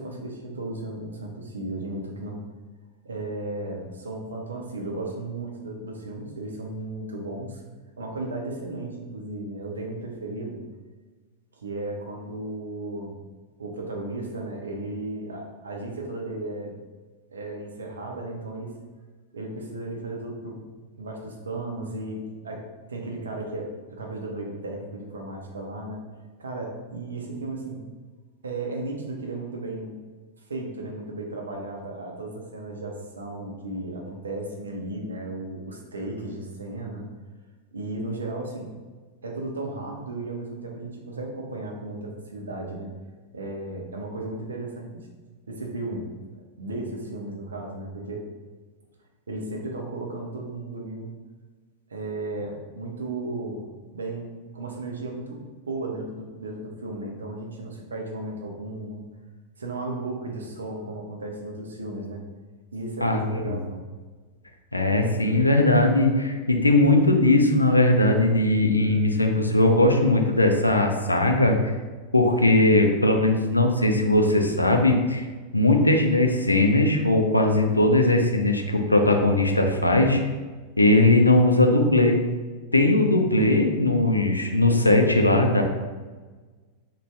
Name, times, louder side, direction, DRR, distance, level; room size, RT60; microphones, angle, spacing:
voice 1, 0.0-2.4 3.0-7.6 8.0-10.6 11.6-13.2 13.6-16.8 17.3-18.7 19.3-20.6 21.0-22.6 22.9-26.0 26.4-27.8 28.4-29.9 30.5-37.1 37.7-38.7 39.2-42.9 43.3-45.1 45.5-46.1 46.6-48.2 49.3-51.1 51.9-53.6 53.9-59.0 59.6-62.2 62.7-63.8, right 2 dB, 70° right, 1 dB, 0.5 m, -34 dB
voice 2, 63.0-63.6 64.7-71.6 72.1-75.2 75.5-80.2 80.8-82.2 82.7-85.6, left 2 dB, 85° left, 3 dB, 0.3 m, -19 dB
2.6 x 2.2 x 3.2 m, 1.3 s
figure-of-eight pair, 90°, 0 cm